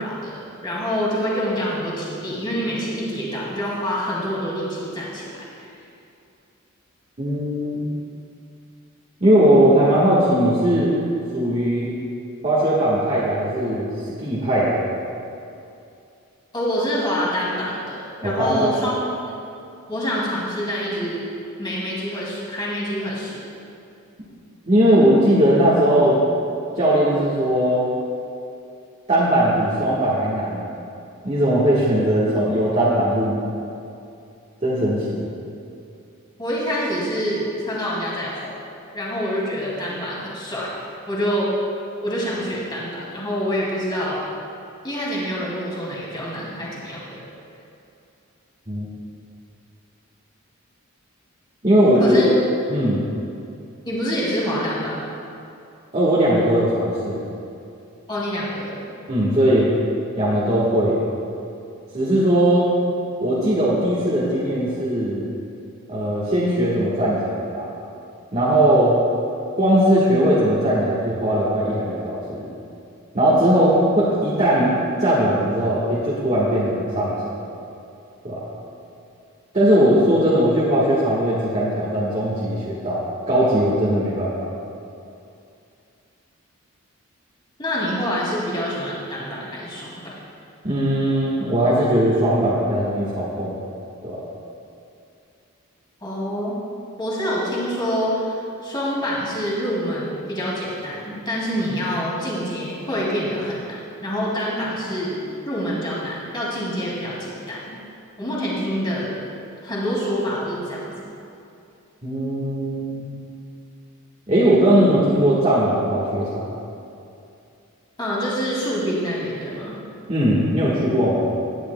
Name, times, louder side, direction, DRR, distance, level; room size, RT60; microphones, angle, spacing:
voice 1, 0.0-5.7 16.5-19.0 19.9-21.2 21.6-23.4 36.4-38.6 38.9-40.7 41.1-41.5 42.0-44.2 44.8-47.2 52.0-52.3 53.8-55.1 58.1-58.8 87.6-90.1 96.0-96.6 97.0-105.2 105.5-107.6 108.2-109.2 109.6-110.9 118.0-119.8, equal, 20° left, -5 dB, 2.3 m, -26 dB
voice 2, 7.2-7.9 9.2-10.9 11.3-12.0 12.4-14.8 18.2-18.7 24.6-26.2 26.8-27.9 29.1-30.7 31.2-33.5 34.6-35.2 48.7-48.8 51.6-52.3 52.7-53.1 55.9-57.2 59.1-59.7 60.2-61.0 61.9-62.7 63.2-65.3 65.9-67.7 68.3-69.0 69.6-72.4 73.1-74.7 75.0-77.2 78.2-78.4 79.5-84.3 90.6-93.6 94.0-94.2 112.0-113.0 114.3-116.5 120.1-121.3, right 1 dB, 30° right, -9 dB, 1.4 m, -19 dB
17.5 x 10.0 x 2.2 m, 2.6 s
head